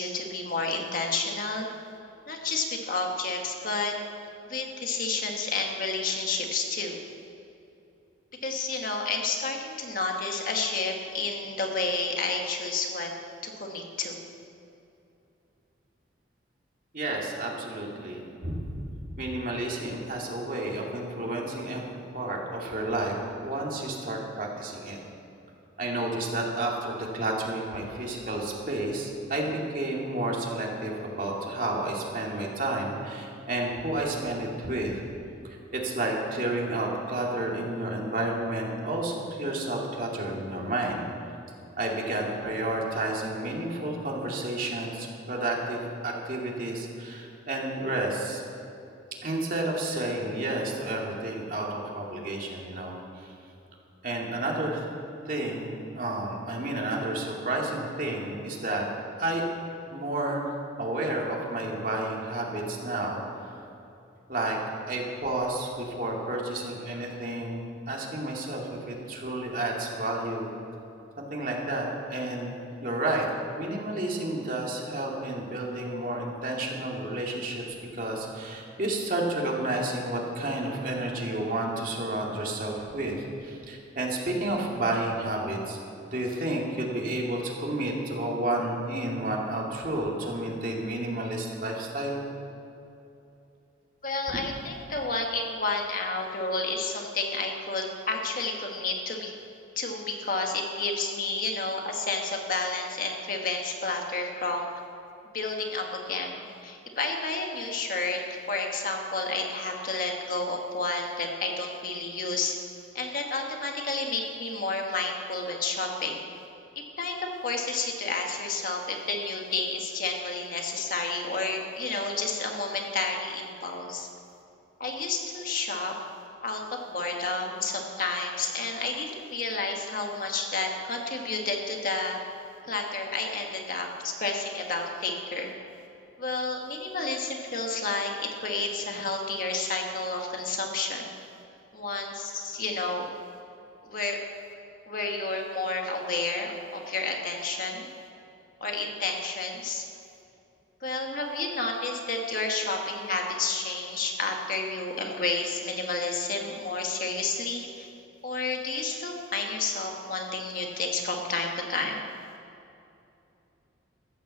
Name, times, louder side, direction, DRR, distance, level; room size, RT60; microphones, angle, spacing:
voice 1, 0.0-1.7 2.3-3.9 4.5-7.0 8.4-13.1 13.4-14.2 94.0-99.3 99.8-104.7 105.3-108.2 108.5-112.6 112.9-116.3 117.0-124.1 124.8-125.9 126.4-132.2 132.6-135.5 136.2-141.1 141.7-143.1 143.8-144.2 144.9-147.9 148.6-149.8 150.8-157.9 158.2-162.1, left 3 dB, 50° left, 2 dB, 1.5 m, -30 dB
voice 2, 16.9-18.6 19.2-21.8 22.1-23.2 23.4-25.0 25.8-34.9 35.7-41.1 41.8-48.4 49.2-52.9 54.0-54.8 55.3-58.9 59.2-59.4 59.9-60.5 60.8-63.5 64.3-64.6 64.9-67.6 67.9-70.5 71.2-72.5 72.8-73.3 73.5-83.1 83.4-85.8 86.1-92.2, right 1 dB, 45° right, -1 dB, 2.4 m, -31 dB
14.5 x 9.4 x 7.3 m, 2.8 s
head